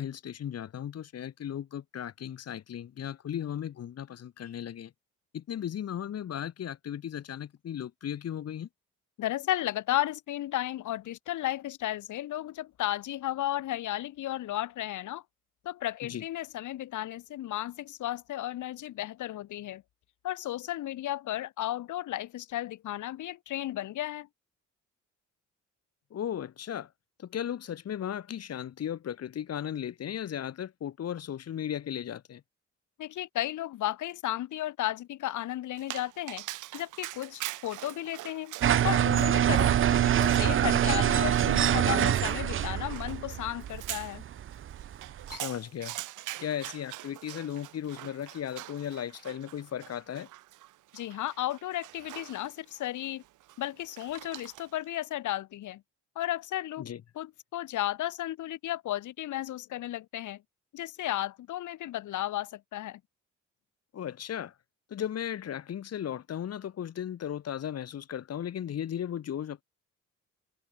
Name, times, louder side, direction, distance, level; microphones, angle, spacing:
voice 1, 0.0-4.9 5.3-8.7 16.0-16.2 26.1-26.9 27.2-32.4 45.3-45.9 46.4-50.3 56.8-57.0 63.9-64.5 64.9-69.6, left 10 dB, 55° left, 1.5 m, -36 dB
voice 2, 9.2-15.2 15.6-19.8 20.2-24.3 33.0-36.4 36.7-38.5 38.8-44.2 50.9-53.2 53.6-55.8 56.2-56.8 57.2-60.4 60.7-63.0, left 14 dB, 80° left, 2.3 m, -34 dB
Dog, 35.8-54.8, right 16 dB, 80° right, 1.1 m, -44 dB
sound 1, 38.6-45.3, right 10 dB, 45° right, 0.6 m, -25 dB
cardioid pair, 90°, 30 cm